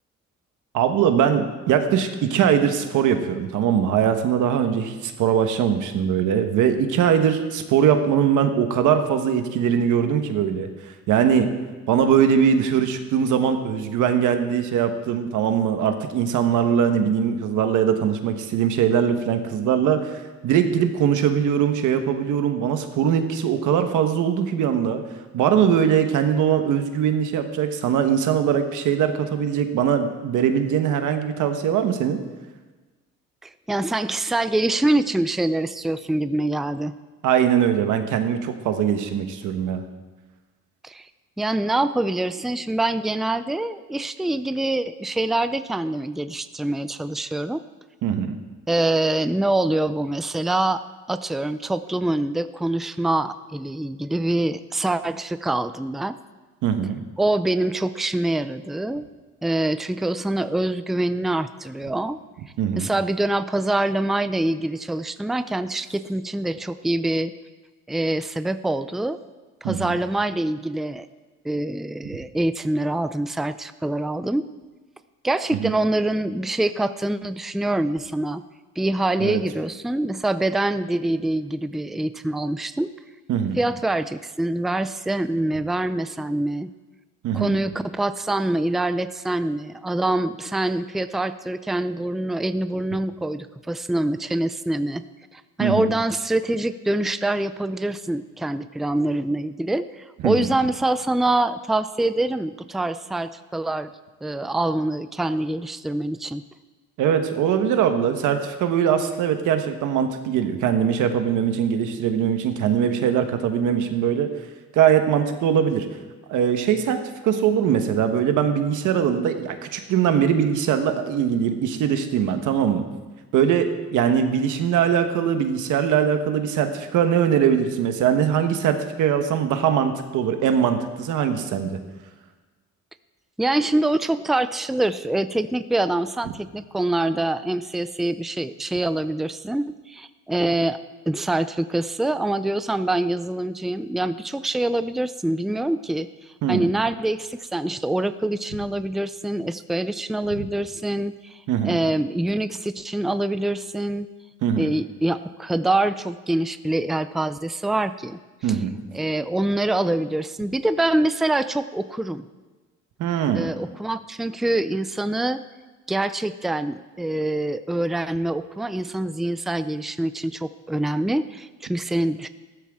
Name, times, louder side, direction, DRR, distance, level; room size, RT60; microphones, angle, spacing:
voice 1, 0.7-11.5 11.9-25.0 25.3-32.2 37.2-39.8 48.0-48.3 56.6-57.0 62.6-62.9 69.6-69.9 75.5-75.7 79.2-79.4 83.3-83.6 87.2-87.6 95.6-95.9 100.2-100.5 107.0-114.3 114.7-115.9 116.3-122.8 123.3-131.8 146.4-146.6 151.5-151.8 154.4-154.7 158.4-158.7 163.0-163.5, right 8 dB, 85° right, 7 dB, 1.3 m, -21 dB
voice 2, 33.4-36.9 40.8-41.1 41.4-47.6 48.7-50.8 51.1-56.2 57.2-59.1 59.4-62.2 62.8-67.3 67.9-69.2 69.6-71.1 71.4-74.4 75.2-78.4 78.8-82.9 83.6-86.7 87.3-95.0 95.3-103.9 104.2-106.4 133.4-140.8 141.1-146.1 146.5-154.1 154.6-158.2 158.5-158.6 158.9-162.2 163.3-165.4 165.9-172.3, right 1 dB, ahead, 12 dB, 0.5 m, -25 dB
14.5 x 13.0 x 3.6 m, 1.3 s
cardioid pair, 90°, 30 cm